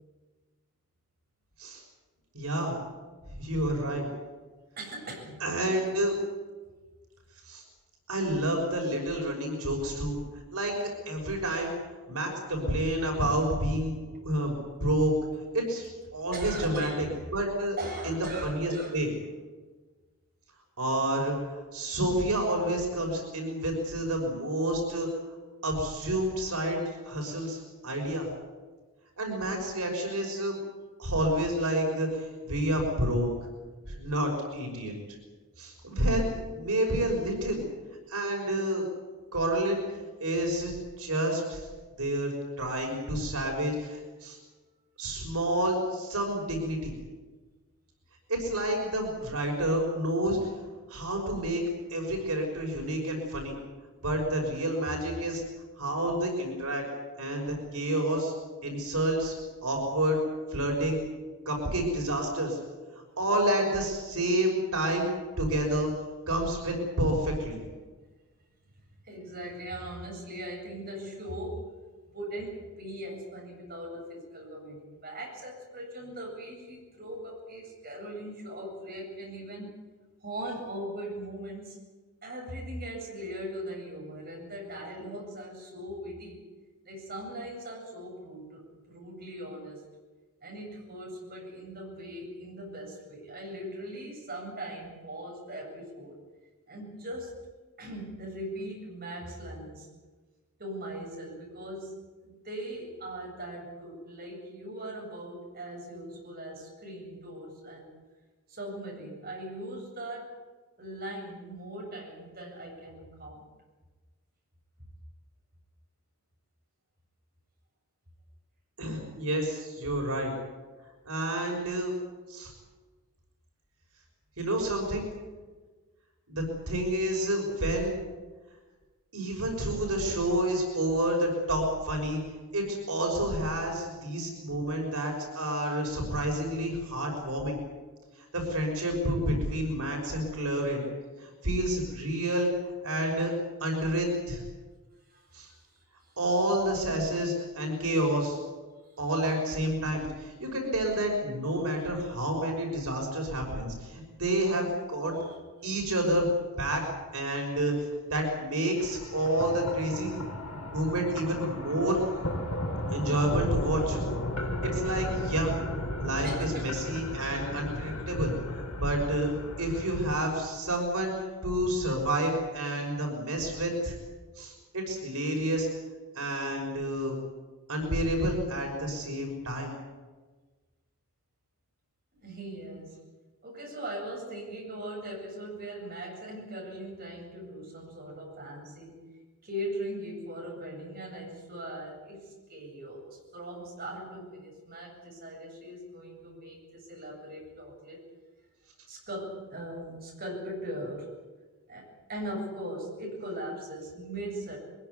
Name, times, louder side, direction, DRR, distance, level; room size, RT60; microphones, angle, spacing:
voice 1, 2.3-2.8 3.4-4.1 5.4-6.2 7.4-7.6 8.1-10.2 10.5-11.7 12.1-15.1 15.5-17.8 18.0-19.1 20.8-25.1 25.6-28.3 29.2-30.6 31.0-33.3 33.9-35.2 35.6-37.7 38.1-38.9 39.3-39.8 40.2-41.6 42.0-44.4 45.0-46.9 48.3-50.5 50.9-51.6 51.9-53.6 54.0-55.4 55.8-56.8 57.2-58.3 58.6-59.3 59.6-60.2 60.5-61.0 61.5-62.6 63.2-65.9 66.3-67.6 118.8-120.3 121.0-121.9 122.3-122.5 124.4-125.1 126.3-127.9 129.1-132.2 132.5-137.6 138.3-140.9 141.2-142.5 142.8-143.3 143.6-144.4 145.3-145.5 146.2-148.4 149.0-155.1 155.6-156.3 156.6-156.8 157.1-157.7 158.1-160.2 160.7-162.0 162.9-164.0 164.6-165.6 166.0-169.3 169.6-174.0 174.4-175.7 176.1-177.2 177.7-179.7, right 1 dB, 85° right, 1 dB, 6.1 m, -29 dB
voice 2, 4.8-5.5 14.1-14.2 16.3-17.1 17.8-19.0 69.0-71.7 72.1-79.8 80.2-81.8 82.2-86.4 86.8-89.8 90.4-96.1 96.7-97.4 97.8-99.9 100.6-108.0 108.5-110.4 110.8-113.5 145.1-145.4 146.0-146.1 149.3-149.4 151.7-151.9 155.2-155.3 163.7-164.0 166.2-166.9 182.2-183.0 183.4-189.0 189.4-198.0 198.9-201.1 201.7-204.6, right 1 dB, 45° right, -1 dB, 7.8 m, -40 dB
sound 1, 158.8-170.1, left 1 dB, 80° left, 4.5 m, -35 dB
23.5 x 16.5 x 9.6 m, 1.3 s
head